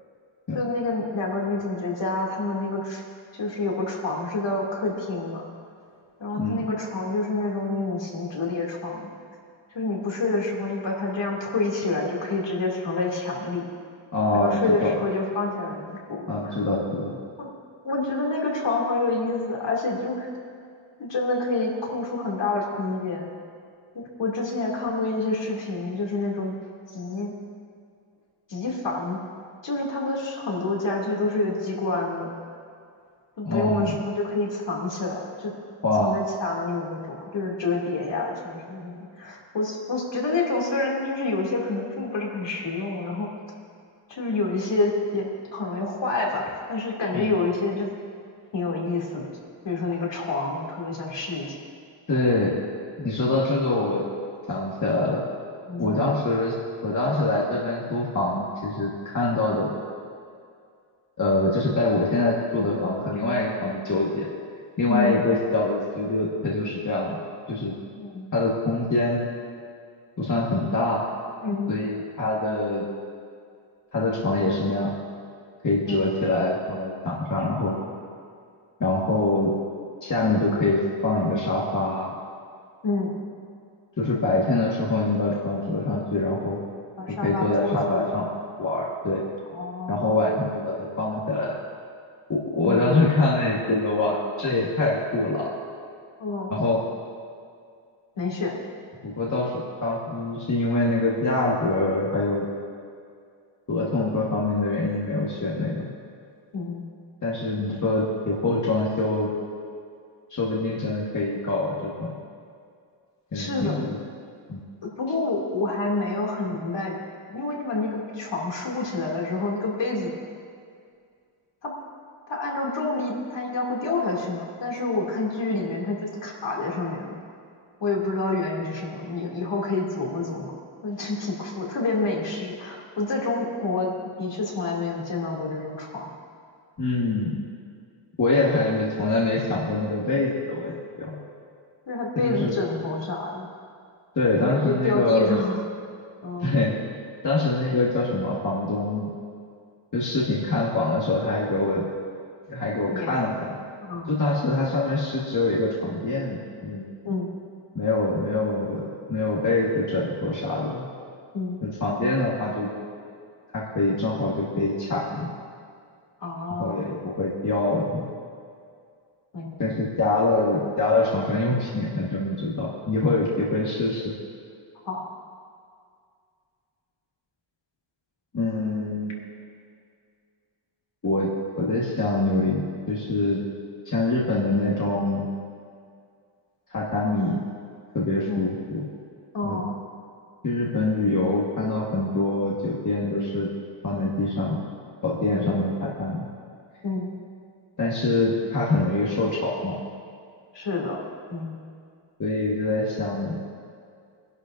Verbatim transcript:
就那个两个女主角家，她们那个就是有个床是在客厅嘛，然后她那个嗯床就是那种隐形折叠床，就是你不睡的时候，你把它这样推起来，就可以直接藏在墙里，然后哦，睡的时知道，候就放下来那种。啊，知道，知道。我觉得那个床好有意思，而且就是真的可以空出很大的空间。我之前也看过一些视频，就是那种极极繁，就是他们很多家具都是有机关的，就不用的时哦，候就可以藏起来，就藏在哇，墙里那种，就是折叠呀什么什么的。我我觉得那种虽然就是有些可能并不是很实用，然后就是有一些也很容易坏吧，但是感觉有一些就挺有意思的，比如说那个床，我特别想试一下。对，你说到这个，我想起来了。我当嗯时我当时来这边租房，其实看到的，呃，就是在我现在住的房和另外一个房子纠结，另外一个嗯小的 studio 它就是这样的，就是嗯它的空间不算很大，所嗯以它的它的床也是那样，可以折起嗯来放在墙上，然后然后下面就可以放一个沙发，嗯，就是白天的时候你把床折上去，然后就可以把沙发坐在沙发拖出来。上玩儿，对，然后哦，晚上就把它放下来。我我当时嗯看了也觉得哇，这也太酷了。然嗯，后没选。不过倒是当时是因为那个价格还有合同各方面的原因没有选那个。嗯，但是你说以后装修，说不定真的可以搞这种现在是的。年轻，嗯不过我我还没有很明白，因为你把那个床竖起来了之后，那个被子它它按照重力，它应该会掉下去嘛。但是我看剧里面它就卡在上面了，我也不知道原因是什么，以以后可以琢磨琢磨。嗯，真挺酷，特别美式。我在中国的确从来没有见到过这种床。嗯，我也还没从来没想过那个被子的问题哦。就是它被子、那就是枕头啥的对当时那不会掉地上个吗？嗯对当时那个叫什么房东，就视频看房的时候，他还给我还给我看了年看，就嗯当时它上面是只有一个床垫，嗯，嗯没有没有没有被子、枕头啥的。嗯，就床垫的话就它可以正好就可以卡进去，然后哦，也不会掉什么。嗯，但是加了加了床上用品还真不知道，以后有机会试试。好，嗯，我我在想有一就是像日本的那种榻榻米特别舒嗯服。我哦去日本旅游看到很多酒店都是放在地上草垫上的榻榻米，嗯，但是它很容易受潮嘛，是的，嗯。所以就在想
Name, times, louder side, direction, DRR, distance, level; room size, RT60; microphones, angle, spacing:
voice 1, 0.5-3.0 3.3-5.4 6.2-9.1 9.7-13.6 14.3-16.6 17.4-17.5 17.8-20.3 21.0-23.3 23.9-26.5 26.9-27.3 28.5-29.2 29.6-32.3 33.4-35.6 36.0-43.3 44.1-45.3 45.5-47.9 48.5-49.3 49.6-51.5 55.6-55.9 64.9-65.2 67.9-68.3 71.4-71.8 75.8-76.1 82.8-83.2 86.4-86.6 87.0-88.1 89.5-90.1 92.6-93.0 96.2-96.5 98.2-98.5 106.5-106.8 113.3-113.8 114.8-117.0 117.3-120.1 121.6-121.7 122.3-127.1 127.8-130.5 130.8-136.1 141.9-143.5 144.4-145.6 146.2-146.5 152.9-153.2 153.8-154.1 157.0-157.3 161.3-161.6 166.2-166.9 169.3-169.6 174.9-175.0 188.2-188.4 189.3-189.7 195.3-195.6 196.8-197.1 200.5-201.0 201.3-201.6, left 3 dB, 60° left, -3 dB, 2.6 m, -28 dB
voice 2, 6.4-6.7 14.1-14.9 16.3-17.2 33.5-33.9 35.8-36.1 47.1-47.2 52.1-52.6 53.0-54.0 54.5-55.2 55.8-56.5 56.8-59.7 61.2-64.3 64.8-67.2 67.5-67.7 68.3-69.2 70.2-71.0 71.7-72.8 73.9-74.9 75.6-77.8 78.8-79.5 80.0-82.1 84.0-86.6 87.1-88.3 88.6-89.2 89.9-91.6 92.3-95.5 96.5-96.8 99.0-99.5 99.8-102.5 103.7-105.9 107.2-109.3 110.3-112.1 113.3-114.0 114.5-114.6 136.8-137.4 138.2-141.2 142.2-142.6 144.2-145.4 146.4-146.8 147.2-149.1 149.9-151.8 152.5-153.6 154.1-156.8 157.8-160.9 161.6-162.7 163.5-165.3 166.6-168.1 169.6-174.1 178.3-179.1 181.0-181.3 181.5-183.4 183.9-185.3 186.7-187.4 187.9-188.9 189.4-189.6 190.4-193.5 193.8-194.6 195.0-196.3 197.8-199.8 202.2-203.4, left 2 dB, 40° left, -5 dB, 1.6 m, -24 dB
24.5 x 11.5 x 2.6 m, 2.2 s
wide cardioid pair, 155°, 47 cm